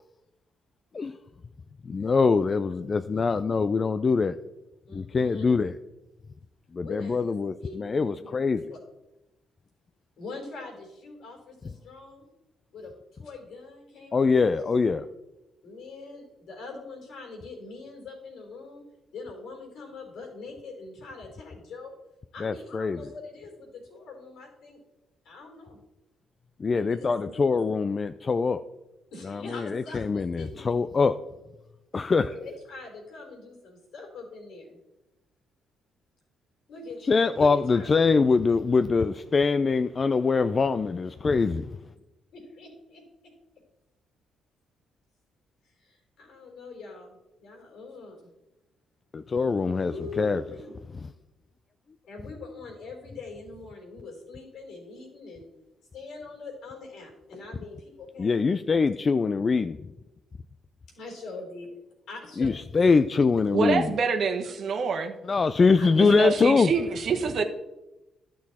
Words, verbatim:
No, that was that's not no, we don't do that. We can't do that. But that brother was, man, it was crazy. One tried to shoot Officer Strong with a toy gun. Came oh yeah, oh yeah. Men, the other one trying to get men's up in the room. Then a woman come up butt naked and try to attack Joe. That's I mean, crazy. I don't know what it is with the tour room. I think, I don't know. Yeah, they thought the tour room meant toe up. You know what I mean? They came in there toe up. They tried to come and do some stuff up in there. Look at Champ off the chain with the with the standing unaware vomit is crazy. I don't know, y'all. Y'all, uh. The tour room had some characters. And we were on every day in the morning. We were sleeping and eating and staying on the on the app. And I mean, people. Yeah, you stayed chewing and reading. I sure did. I sure you stayed chewing and well, reading. Well, that's better than snoring. No, she used to do that too. She, she, she used to.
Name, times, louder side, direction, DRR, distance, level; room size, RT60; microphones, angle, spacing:
voice 1, 1.8-4.4 4.9-5.7 6.7-8.6 14.1-15.1 22.4-23.0 26.6-28.6 29.2-31.2 31.9-32.4 37.1-41.8 49.1-50.4 58.2-59.8 62.4-64.0 65.2-66.7, left 4 dB, 35° left, 11 dB, 0.3 m, -23 dB
voice 2, 4.9-5.4 6.8-7.3 7.6-8.8 10.2-12.3 12.7-14.6 15.6-18.8 19.1-21.9 22.3-24.8 25.2-25.8 26.6-27.3 29.1-30.6 32.2-34.8 36.7-38.1 42.3-43.0 45.6-48.3 49.8-50.7 52.1-55.5 55.9-58.5 61.0-61.7 62.1-62.5 62.8-63.0 65.7-66.4 66.7-66.8, left 3 dB, 75° left, 1 dB, 3.8 m, -43 dB
voice 3, 63.5-65.1 66.0-67.4, right 5 dB, 60° right, 5 dB, 1.2 m, -26 dB
12.0 x 6.2 x 4.2 m, 0.97 s
cardioid pair, 90°, 0 cm